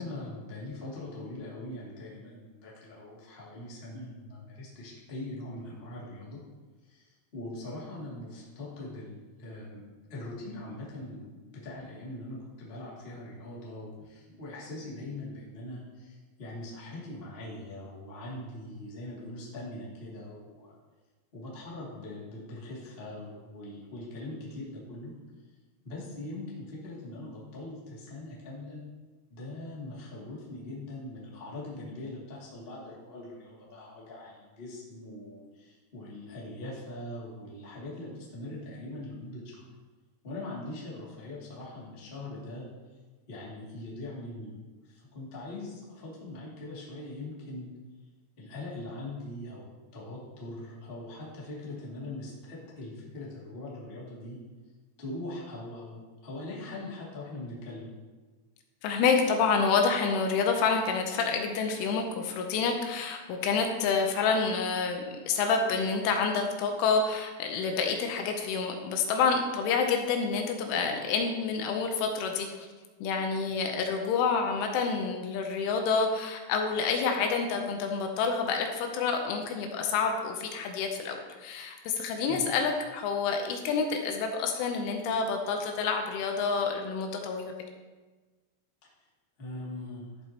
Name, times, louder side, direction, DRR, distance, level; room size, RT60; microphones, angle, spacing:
voice 1, 0.0-6.4 6.8-9.8 10.1-11.2 11.5-20.7 21.3-25.1 25.8-28.8 29.3-39.7 40.2-42.6 43.3-44.6 44.9-47.7 48.4-49.7 49.9-54.4 55.0-57.9 82.3-82.5 89.4-90.1, left 2 dB, 50° left, -6 dB, 0.7 m, -41 dB
voice 2, 58.8-72.5 73.0-87.5, left 5 dB, 80° left, 3 dB, 3.1 m, -28 dB
13.5 x 7.5 x 3.0 m, 1.3 s
omnidirectional pair, 5.9 m